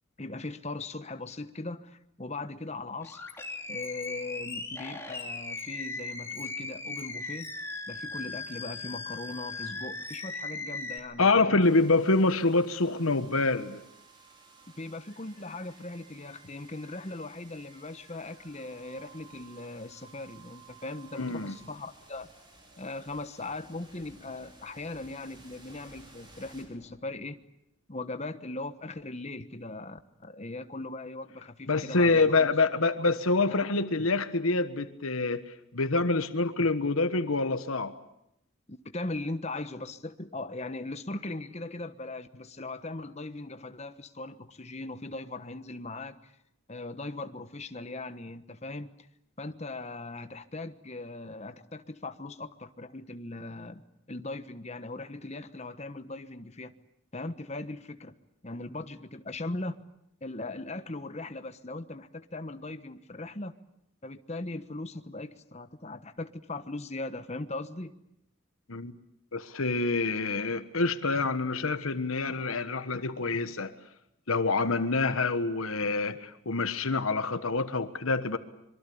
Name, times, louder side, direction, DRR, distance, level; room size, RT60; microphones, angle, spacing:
voice 1, 0.2-3.2 3.7-7.5 7.9-11.9 14.8-22.3 22.8-27.4 27.9-32.5 33.5-33.6 38.7-46.3 46.7-48.9 49.4-53.8 54.1-56.7 57.1-58.1 58.4-59.8 60.2-63.5 64.0-67.9, left 2 dB, 30° left, 10 dB, 1.2 m, -39 dB
Animal, 3.0-11.0, left 3 dB, 10° left, 3.0 m, -38 dB
voice 2, 11.2-13.8 21.2-21.5 31.7-35.4 35.7-37.9 68.7-68.9 69.3-73.7 74.3-78.4, left 3 dB, 80° left, 11 dB, 1.4 m, -26 dB
sound 1, 11.6-27.5, right 3 dB, 20° right, 5.1 m, -55 dB
25.5 x 23.5 x 8.7 m, 0.80 s
head